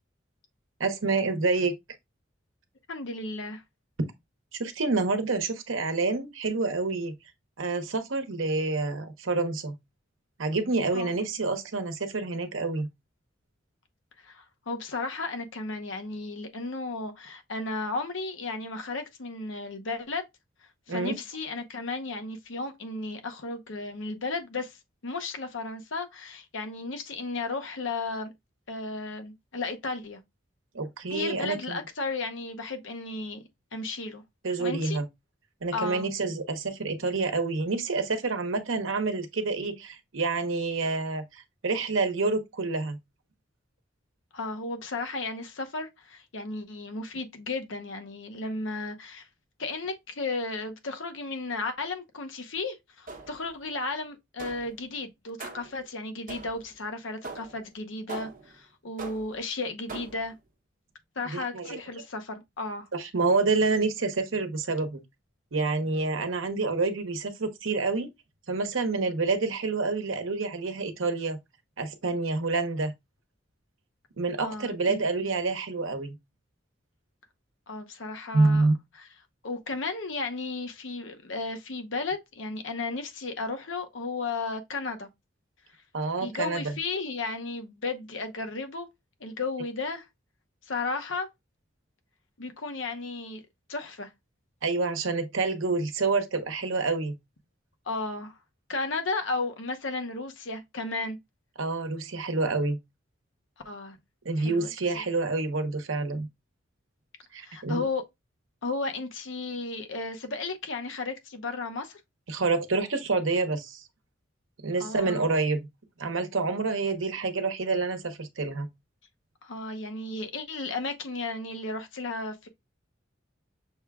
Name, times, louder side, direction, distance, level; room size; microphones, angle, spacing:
voice 1, 0.8-1.7 4.6-7.1 7.6-9.7 10.4-12.9 20.9-21.2 30.7-31.8 34.4-35.0 35.6-43.0 61.3-61.8 62.9-65.0 65.5-68.1 68.5-71.4 71.8-72.9 74.2-76.1 78.3-78.7 85.9-86.6 94.6-97.1 101.6-102.8 104.2-106.3 107.3-107.8 112.3-113.8 114.6-115.7 116.0-118.7, right 3 dB, 85° right, 0.9 m, -28 dB
voice 2, 2.9-3.6 10.9-11.1 14.2-20.2 20.9-24.8 25.0-28.3 28.7-30.2 31.1-33.4 33.7-34.2 34.6-35.0 35.7-36.1 44.3-49.2 49.6-60.3 61.2-62.9 74.4-75.0 77.7-78.7 78.9-79.1 79.4-85.1 86.2-88.9 89.2-90.1 90.7-91.3 92.4-93.4 93.7-94.1 97.9-98.3 98.7-101.2 103.6-104.0 104.4-105.0 107.4-108.0 108.6-112.0 114.8-115.2 119.4-122.5, left 3 dB, 70° left, 0.8 m, -34 dB
sound 1, 53.1-53.6 54.4-54.8 55.4-55.8 56.3-56.7 57.2-57.7 58.1-58.6 59.0-59.4 59.9-60.3, right 3 dB, 45° right, 1.0 m, -42 dB
6.2 x 2.3 x 3.5 m
head